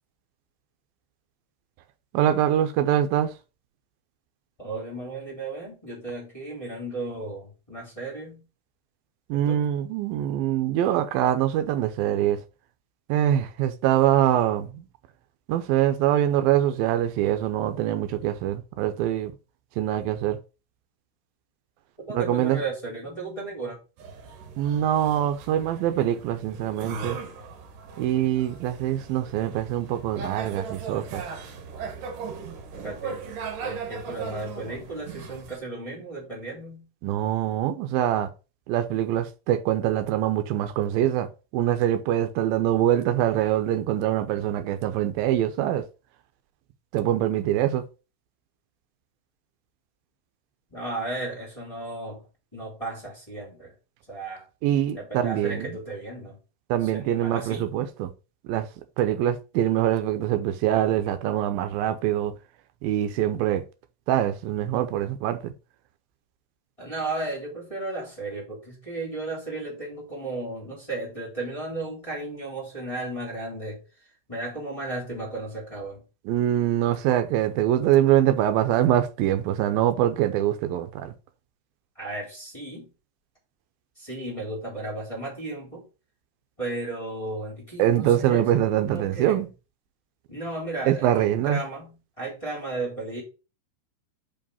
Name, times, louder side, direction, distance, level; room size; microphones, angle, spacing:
voice 1, 2.1-3.3 9.3-12.4 13.1-14.8 15.5-19.3 19.8-20.4 22.1-22.6 24.6-27.2 28.0-31.2 37.0-38.3 38.7-41.3 41.5-45.8 46.9-47.8 54.6-55.8 56.7-58.1 58.5-58.7 59.0-62.3 62.8-63.6 64.1-65.5 76.3-81.1 87.8-89.5 90.9-91.6, right 11 dB, 85° right, 2.5 m, -24 dB
voice 2, 4.6-8.4 9.3-9.6 22.0-23.8 32.7-33.2 33.6-36.9 50.7-52.2 52.5-53.7 54.1-54.5 54.9-56.4 56.8-57.7 66.8-73.8 74.3-76.0 82.0-82.9 84.0-85.9 86.6-89.4 90.3-93.2, right 2 dB, 10° left, 2.9 m, -34 dB
sound 1, 24.0-35.6, right 5 dB, 70° right, 2.8 m, -38 dB
5.5 x 5.1 x 5.4 m
omnidirectional pair, 4.1 m